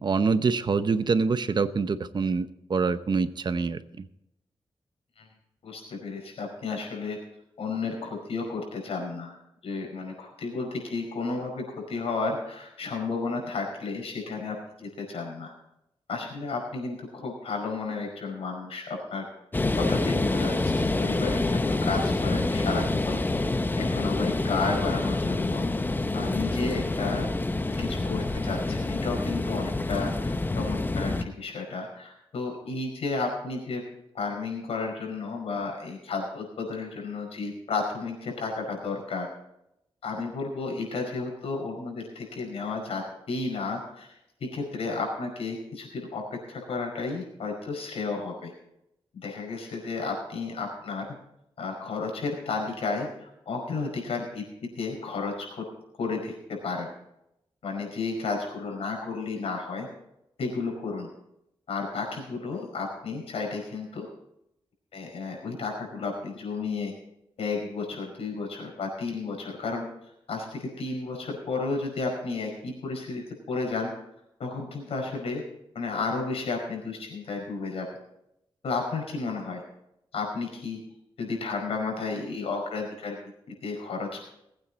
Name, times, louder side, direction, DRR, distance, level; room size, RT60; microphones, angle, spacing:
voice 1, 0.0-4.1, right 4 dB, 50° right, 12 dB, 0.8 m, -25 dB
voice 2, 5.6-7.2 7.6-15.5 16.1-19.3 19.8-25.7 26.1-27.3 27.7-33.8 34.1-39.3 40.0-44.1 44.5-46.2 46.5-48.5 49.1-51.0 51.6-54.4 54.8-55.6 56.0-56.9 57.6-59.9 60.4-61.1 61.7-64.1 64.9-66.9 67.4-69.9 70.3-73.9 74.4-75.4 75.7-77.9 78.6-79.6 80.1-80.8 81.2-83.2 83.6-84.2, left 4 dB, 90° left, 1 dB, 5.1 m, -32 dB
sound 1, 19.5-31.2, left 2 dB, 20° left, 0.7 m, -27 dB
20.0 x 9.0 x 4.1 m, 0.80 s
wide cardioid pair, 95°, 10 cm